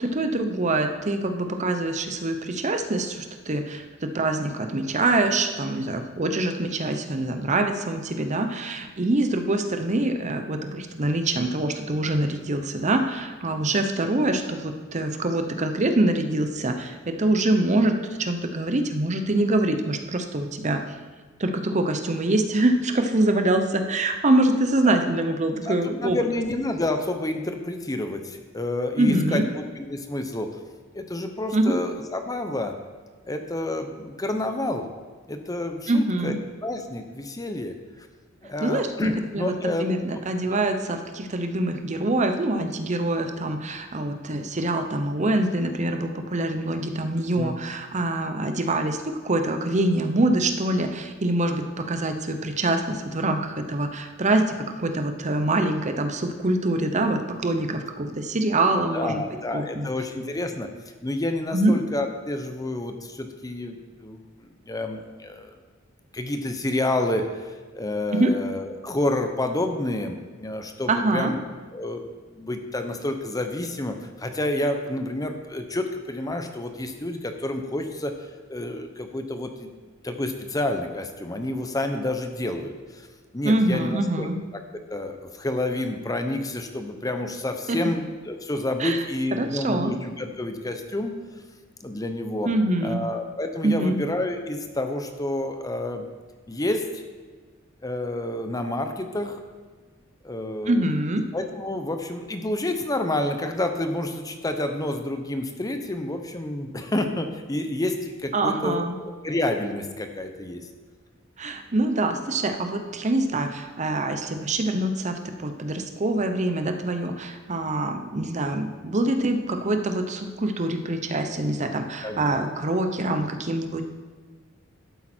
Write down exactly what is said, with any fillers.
И то, и другое. Ты как бы показываешь и свою причастность, что ты этот праздник отмечаешь, там, не знаю, хочешь отмечать, не знаю, нравится он тебе, да. И с другой стороны, вот просто наличием того, что ты уже нарядился, да, а уже второе, что вот в кого ты конкретно нарядился, это уже может о чем-то говорить, а может и не говорить. Может, просто у тебя только такой костюм и есть, в шкафу завалялся, а может, ты сознательно выбрал такой образ. Наверное, не надо особо интерпретировать э, и mm-hmm. искать глубинный смысл. Это же просто mm-hmm. забава, это карнавал, это шутка, mm-hmm. это праздник, веселье. Ты знаешь, некоторые, вот, например, одеваются в каких-то любимых героев, ну, антигероев, там, вот, сериал, там, Уэнсдей, например, был популярен, многие там в нее а, одевались, ну, какое-то веяние моды, что ли, или, может быть, показать свою причастность вот в рамках этого праздника, какой-то вот маленькой там субкультуре, да, вот, поклонников какого-то сериала, да, может быть. Да, это очень интересно, но я не настолько mm-hmm. отслеживаю вот все-таки э, какие-то сериалы, Mm-hmm. хоррор-подобные, чтобы ага. прям быть так настолько зависимым. Хотя я, например, четко понимаю, что вот есть люди, которым хочется какой-то вот такой специальный костюм. Они его сами даже делают. Нет, mm-hmm. я не настолько так это, в Хэллоуин проникся, чтобы прям уж совсем mm-hmm. все забыть и нужно готовить костюм для него. Mm-hmm. А, поэтому mm-hmm. я выбираю из того, что а, есть на маркетах, mm-hmm. поэтому, в общем, и получается нормально, когда ты можешь сочетать одно с другим, с третьим, в общем, и есть какая-то реальность какая-то есть. Ну да, слушай, а вот я не знаю, э, если вообще вернуться в такое вот подростковое время, да, твое, а, не знаю, был ли ты в какой-то вот субкультуре причастен, не знаю, там, а, к рокерам каким-нибудь,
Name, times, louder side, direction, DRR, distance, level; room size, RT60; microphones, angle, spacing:
voice 1, 0.0-20.8 21.4-26.2 29.0-29.4 31.5-31.8 35.9-36.4 38.4-59.2 59.5-59.9 61.5-61.7 68.1-68.3 70.9-71.3 83.4-84.4 87.7-87.8 88.8-89.0 89.3-89.9 92.4-93.0 93.6-94.0 100.7-101.2 108.3-109.0 111.4-123.8, right 2 dB, 35° right, 6 dB, 0.8 m, -25 dB
voice 2, 25.6-30.5 30.9-32.7 33.3-34.8 35.3-36.3 36.6-37.8 38.4-39.9 40.1-40.6 47.4-47.6 58.9-60.7 61.0-65.6 66.1-71.4 71.7-78.1 78.5-79.7 80.0-83.0 83.3-84.3 84.9-91.1 91.8-92.6 92.8-96.1 96.5-97.0 97.8-99.4 100.2-101.0 101.3-110.6 122.0-122.2, left 1 dB, 20° left, 6 dB, 0.8 m, -29 dB
12.0 x 8.4 x 4.4 m, 1.4 s
head